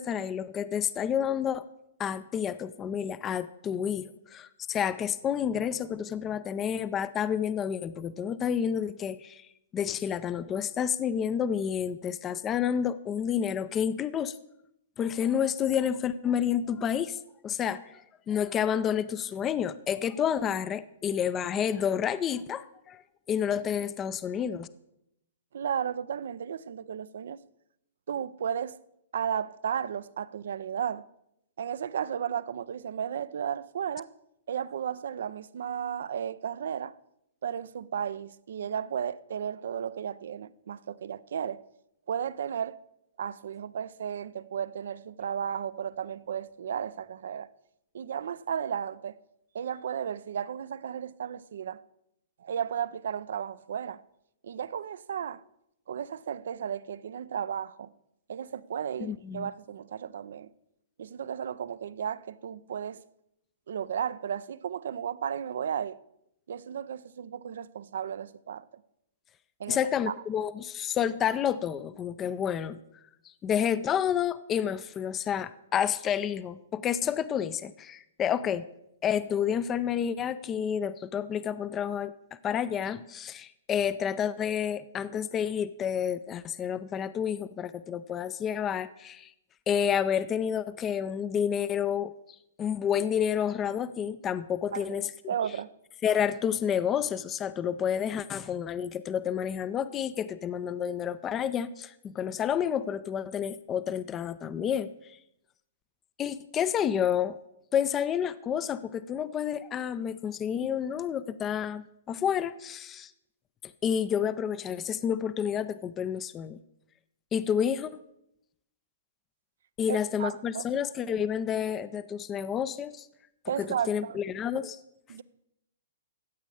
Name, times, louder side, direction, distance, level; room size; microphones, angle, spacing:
voice 1, 0.0-1.7 2.0-9.5 9.7-14.4 15.0-17.2 17.4-23.0 23.3-24.7 59.0-59.5 69.7-72.8 73.4-78.7 79.0-82.1 82.4-89.3 89.7-92.1 92.6-95.1 96.0-105.2 106.2-107.4 107.7-113.1 113.6-116.6 117.3-118.0 119.8-123.1 123.6-124.8, left 8 dB, 20° left, 0.5 m, -29 dB
voice 2, 25.5-27.4 28.1-28.8 29.1-31.0 31.6-34.1 34.5-36.9 37.4-41.6 42.1-42.7 43.2-47.5 47.9-49.2 49.5-51.8 52.4-54.0 54.4-55.4 55.9-57.9 58.3-60.5 61.0-63.0 63.7-66.0 66.5-68.7 69.6-69.8 70.1-70.2 94.7-95.0 95.3-95.7 119.9-120.6 123.5-124.2 125.1-125.2, right 8 dB, 65° right, 0.5 m, -34 dB
14.0 x 8.3 x 4.8 m
figure-of-eight pair, 120°, 0 cm